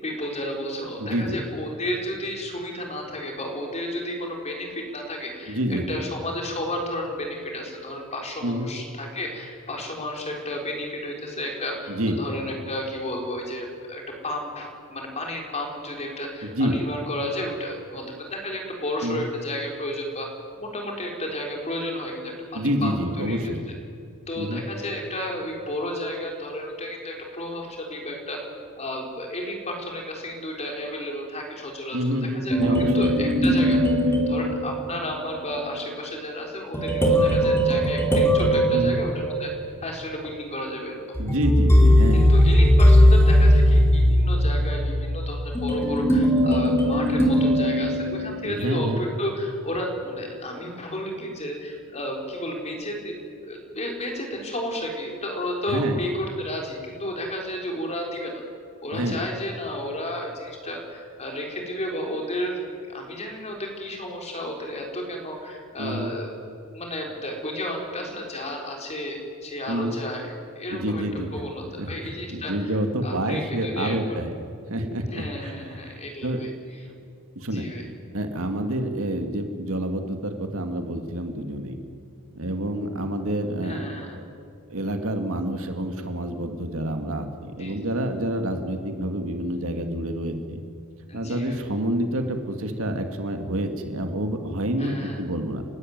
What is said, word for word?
বিপদ যারা বলছেন ও জি, দেখা জি। যায় ওদের যদি সুবিধা না থাকে বা ওদের যদি কোন বেনিফিট না থাকে, জি, জি। একটা সমাজের সবার ধরেন বেনিফিট আছে। ধরেন পাঁচশ হুম, মানুষ হুম। থাকে। পাঁচশ মানুষের একটা বেনিফিট হইতেছে একটা জি। ধরেন একটা কি বলবো ওই যে একটা পাম্প মানে পানির পাম্প যদি একটা আ জি। নির্মাণ করা যায় ওইটার মাধ্যমে দেখা যায় একটা হুম। বড়সড় একটা জায়গার প্রয়োজন বা মোটামুটি একটা জায়গার প্রয়োজন হয় কিন্তু একটা জি, পানির জি, জি। পাম্প তৈরির অবশ্যই। ক্ষেত্রে। তো হু, হু। দেখা যায় একটা ওই বড় জায়গার ধরেন ওইটা কিন্তু একটা প্রভাবশালী বা একটা আ এলিট পারসন এর কাছে কিন্তু ওইটা এভেইলেবল থাকে হু, সচরাচর। হু। দেখা যায় জি, ওর কিন্তু অবশ্যই। একটা জায়গা না। ধরেন আপনার আমার বা আশেপাশে যারা আছে ওদের কিন্তু দেখা যায় জায়গা একটাই ছোট একটা জায়গা ওটার মধ্যে হাইয়েস্ট একটা বিল্ডিং করা যাবে এরকম। জি, জি, জি। হ্যাঁ। কিন্তু এলিট পারসন দের দেখা যায় কি বিভিন্ন জায়গায় বিভিন্ন ধরনের বড়, বড় আ মাঠের মতন জায়গা আছে। ওইখান থেকে যদি হ্যাঁ। অল্প একটু ওরা মানে আমি বলি কি যে আ কি বলব বেচে দে বে বেচে দেন সমস্যা কি? ওটা ওরা তো হ্যাঁ। পে করতে রাজি। কিন্তু দেখা যায় যে ওরা দিবে না। ওরা হ্যাঁ। চায় যে না ওরা জিনিসটা আ রেখে দিবে বা ওদের আমি জানি না ওদের কি সমস্যা ওদের এত কেন আ হু, হু। মানে দে ওই যে একটা আছে না যার আছে সে আরো হুম। চায়। জি, এরকম জি, একটা জি। প্রবণতা। ভাই এই জিনিসটা যে যত পায় আপনি সে যদি আরো এখন চায়। হ্যাঁ, হ্যাঁ, হ্যাঁ তো এটাই ভাই। জি শুনেন, ভাই। অ্যা আমাদের এ যে জলাবদ্ধতার কথা আমরা বলছিলাম দুজনেই এবং আমাদের আ হ্যাঁ। এলাকার মানুষ এবং সমাজবদ্ধ যারা আমরা আছি জি, এবং জি। যারা, যারা রাজনৈতিকভাবে বিভিন্ন জায়গায় জুড়ে রয়েছে, আ জি তাদের ভাই। সমন্বিত একটা প্রচেষ্টা একসময় হয়েছে। আ ও হয়নি হ্যাঁ, হ্যাঁ। এটি বলব না।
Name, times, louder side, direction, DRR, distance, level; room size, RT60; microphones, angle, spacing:
voice 1, 0.0-20.3 20.6-22.9 23.3-23.4 24.3-28.4 28.8-39.5 39.8-41.0 42.1-58.4 58.8-62.6 62.9-66.3 66.7-70.3 70.6-71.0 71.3-72.5 73.0-73.9 75.1-76.5 77.5-77.9 83.6-84.1 87.6-87.8 91.1-91.6 94.8-95.2, left 1 dB, 30° left, 1 dB, 4.1 m, -32 dB
voice 2, 1.0-1.4 5.5-6.0 8.4-8.7 11.9-12.2 16.4-16.8 19.0-19.2 22.5-23.6 24.4-24.6 31.9-33.1 38.7-39.0 41.2-42.3 48.4-49.0 55.7-56.0 58.9-59.2 65.8-66.1 69.7-70.0 70.7-71.4 71.8-74.3 74.7-75.6 75.9-76.5 77.4-77.7 78.1-81.8 82.3-83.8 84.7-90.6 91.1-95.6, right 1 dB, 65° right, 5 dB, 2.2 m, -28 dB
sound 1, 32.5-35.1 36.7-39.7 41.1-48.5, equal, 10° left, 3.0 m, -19 dB
30.0 x 13.0 x 9.4 m, 2.3 s
head